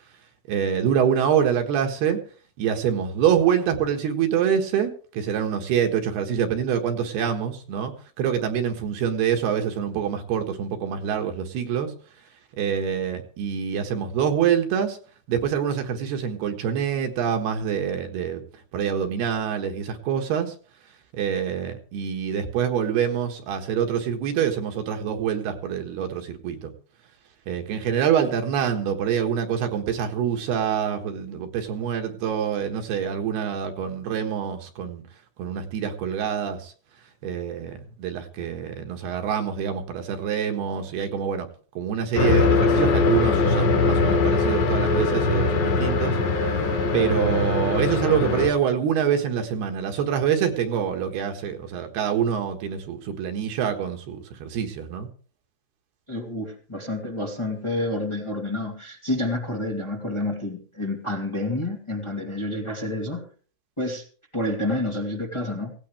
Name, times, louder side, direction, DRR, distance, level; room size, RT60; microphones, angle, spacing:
voice 1, 0.5-2.2 2.6-11.9 12.6-15.0 15.3-18.4 18.7-20.5 21.1-26.7 27.5-35.0 35.4-36.7 37.2-41.5 41.7-46.7 46.9-55.1, right 8 dB, 65° right, 5 dB, 3.1 m, -25 dB
sound 1, 42.1-48.5, left 3 dB, 55° left, 3.4 m, -21 dB
voice 2, 56.1-63.3 63.8-64.0 64.3-65.7, left 1 dB, 20° left, 2 dB, 0.8 m, -29 dB
18.0 x 17.0 x 3.3 m, 0.41 s
omnidirectional pair, 5.5 m